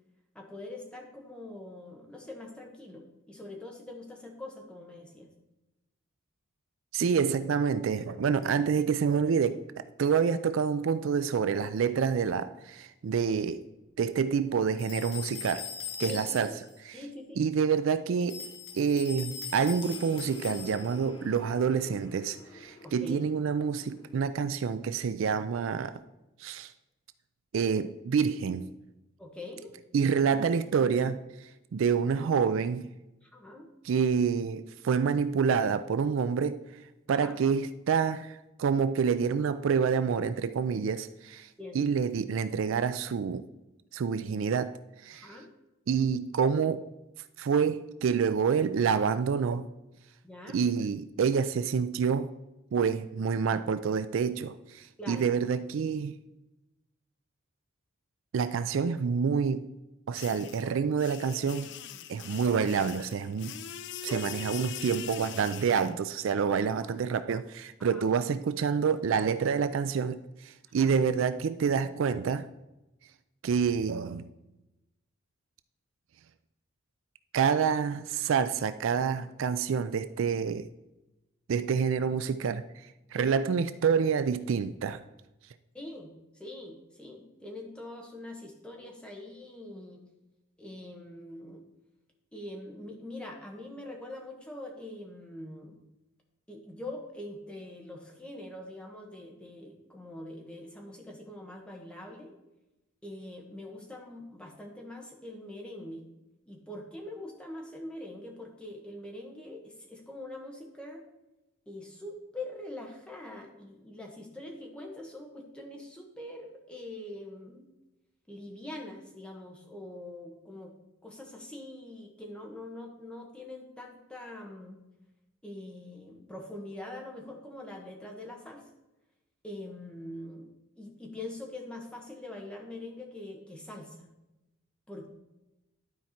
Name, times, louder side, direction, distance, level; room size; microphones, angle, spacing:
voice 1, 0.3-5.3 16.0-16.5 16.9-17.4 22.8-23.2 29.2-29.7 33.2-33.7 37.1-37.3 41.6-41.9 45.1-45.5 50.2-50.6 55.0-55.3 64.1-64.2 66.8-67.0 67.8-68.1 70.7-71.0 83.2-83.4 85.7-90.0 90.6-91.6 92.3-95.7 96.5-102.3 103.0-106.0 106.5-111.0 111.7-117.7 118.3-120.7 121.0-124.8 125.4-128.6 129.4-130.5 130.8-134.1 134.9-135.1, left 1 dB, 5° left, 1.3 m, -43 dB
voice 2, 6.9-9.6 10.0-13.6 14.0-15.7 16.0-16.5 16.8-17.0 17.4-18.4 18.7-26.0 26.4-26.7 27.5-28.7 29.9-31.2 31.7-32.9 33.9-36.6 37.1-41.5 41.7-43.4 43.9-44.8 45.0-45.3 45.9-46.8 47.4-49.7 50.5-52.3 52.7-56.1 58.3-59.7 60.1-61.7 62.1-63.5 64.0-72.4 73.4-74.3 77.3-80.7 81.5-82.6 83.1-85.0, right 6 dB, 65° right, 0.3 m, -27 dB
sound 1, 14.8-16.8 18.2-21.1, left 7 dB, 80° left, 1.6 m, -41 dB
sound 2, 19.8-24.7, left 2 dB, 25° left, 0.7 m, -49 dB
sound 3, 60.2-65.9, left 8 dB, 55° left, 0.4 m, -42 dB
12.0 x 4.6 x 4.3 m
head